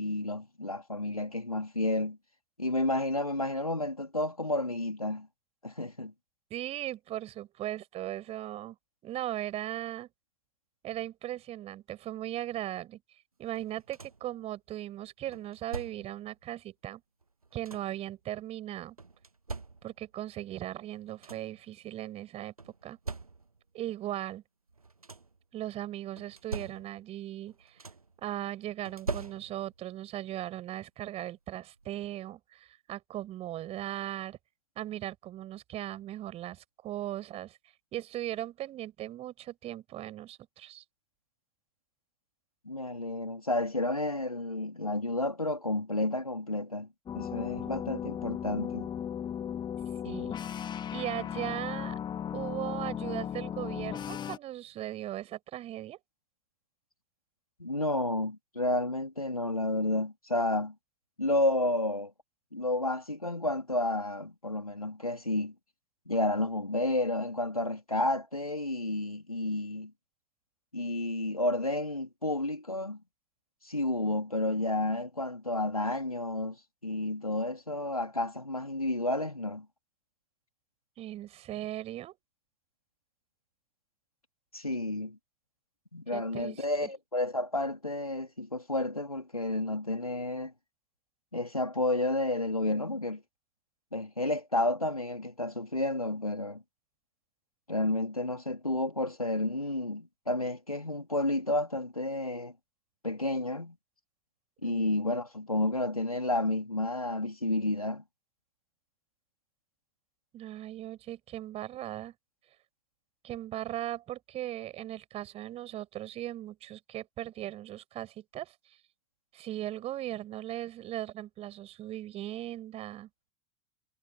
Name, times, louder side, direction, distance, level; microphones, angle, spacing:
voice 1, 0.0-2.2 2.6-5.3 5.6-6.1 42.6-46.9 47.1-48.9 57.6-60.7 61.2-62.1 62.5-65.5 66.1-69.9 70.7-73.0 73.6-76.6 76.8-79.7 84.5-85.2 85.9-90.5 91.3-93.2 93.9-96.6 97.7-102.5 103.0-103.8 104.6-108.0, left 2 dB, 90° left, 3.2 m, -31 dB
voice 2, 6.5-8.8 9.0-10.1 10.8-13.0 13.4-17.0 17.5-19.0 19.8-22.5 22.8-23.0 23.7-24.4 25.5-27.9 28.2-34.4 34.8-37.6 37.9-40.8 50.0-50.4 50.9-52.0 52.3-56.0 81.0-82.1 86.1-86.6 104.6-104.8 110.3-112.1 113.2-118.5 119.3-123.1, right 13 dB, 35° right, 5.2 m, -38 dB
sound 1, 13.6-14.4 15.3-16.3 17.2-18.1 19.0-20.2 20.8-20.9 21.0-21.7 22.6-23.7 24.7-25.4 26.2-27.2 27.5-28.2 28.9-29.8 31.1-31.2 31.8-31.9, right 4 dB, 85° right, 1.4 m, -42 dB
sound 2, 47.1-54.4, left 9 dB, 25° left, 1.7 m, -36 dB
figure-of-eight pair, 85°, 18 cm